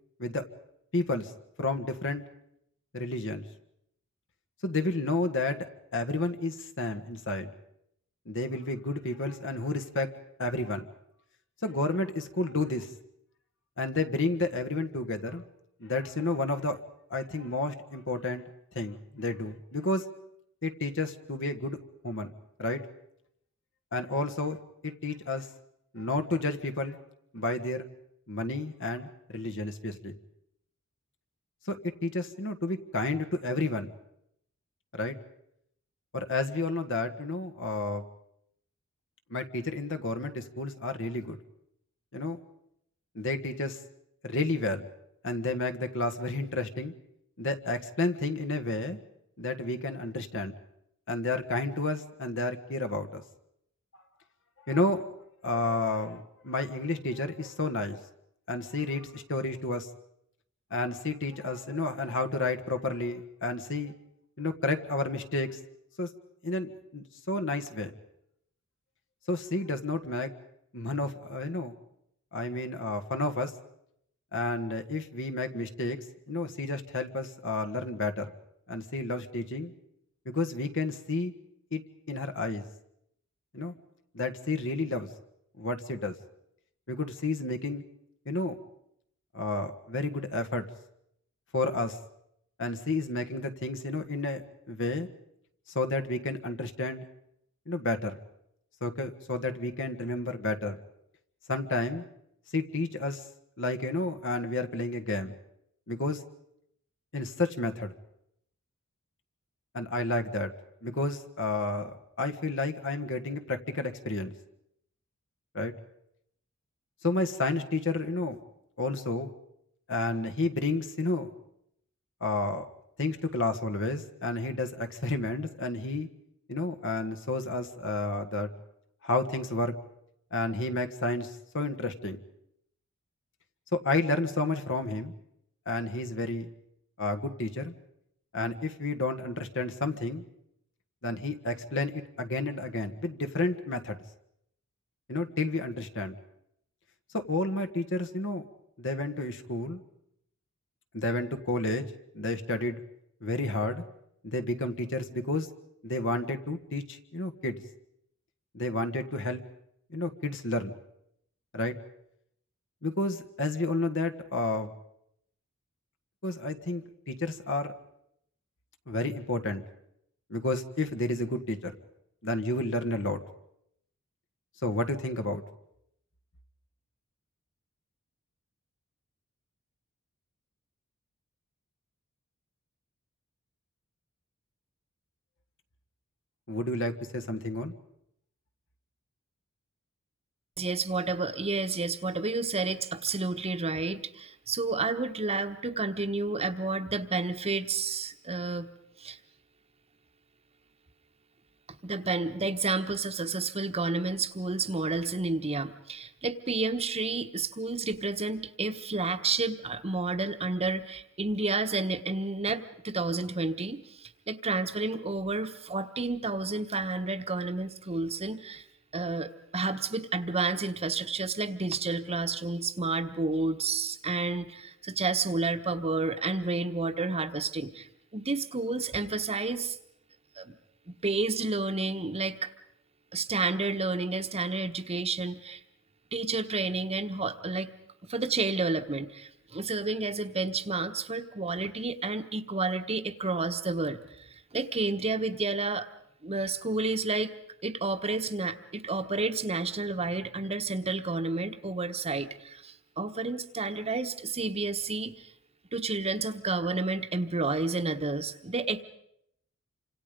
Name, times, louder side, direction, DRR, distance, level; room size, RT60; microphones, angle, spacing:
voice 1, 0.9-1.3 1.6-2.2 2.9-3.4 4.6-5.6 5.9-7.5 8.2-10.1 10.4-10.9 11.6-12.9 13.8-15.4 15.8-16.8 17.1-18.4 18.7-20.0 20.6-21.8 22.0-22.3 22.6-22.8 23.9-24.6 24.8-25.5 25.9-27.0 27.3-27.9 28.3-30.1 31.7-33.9 34.9-35.1 36.1-38.0 39.3-41.4 42.1-42.4 43.1-43.8 44.2-44.9 45.2-46.9 47.4-49.0 49.4-50.5 51.1-53.2 54.7-55.0 55.4-58.0 58.5-59.9 60.7-63.9 64.4-65.6 66.0-66.1 66.4-67.9 69.3-70.3 70.7-71.7 72.3-73.5 74.3-76.0 76.3-78.3 78.7-79.7 80.2-81.3 81.7-81.8 82.1-82.6 83.5-83.7 84.1-85.1 85.6-86.2 86.9-87.8 88.2-88.6 89.3-90.7 91.5-92.0 92.6-94.4 94.7-95.1 95.7-97.0 97.7-98.2 98.8-100.8 101.5-102.0 102.5-103.2 103.6-105.3 105.9-106.2 107.1-107.9 109.7-110.5 110.8-114.3 115.5-115.7 117.0-118.4 118.8-119.3 119.9-121.3 122.2-122.6 123.0-126.1 126.5-128.5 129.0-129.7 130.3-132.2 133.7-135.1 135.6-136.5 137.0-137.7 138.3-140.2 141.0-144.0 145.1-146.2 147.1-148.4 148.8-149.8 150.9-151.9 152.1-152.8 153.2-153.8 154.2-155.5 155.8-157.6 158.5-159.4 159.9-160.7 161.5-161.7 162.8-164.7 166.2-167.7 168.9-169.6 170.3-171.7 172.2-173.2 174.6-175.4 186.5-187.7, left 2 dB, 60° left, 8 dB, 1.6 m, -31 dB
voice 2, 190.6-198.7 199.0-199.2 201.8-218.6 218.9-229.8 230.4-230.5 230.9-232.5 233.1-235.6 236.1-237.7 238.0-245.9 246.2-247.4 247.6-255.3 255.7-258.8, right 3 dB, 30° right, 9 dB, 1.1 m, -30 dB
28.5 x 26.0 x 5.2 m, 0.74 s
head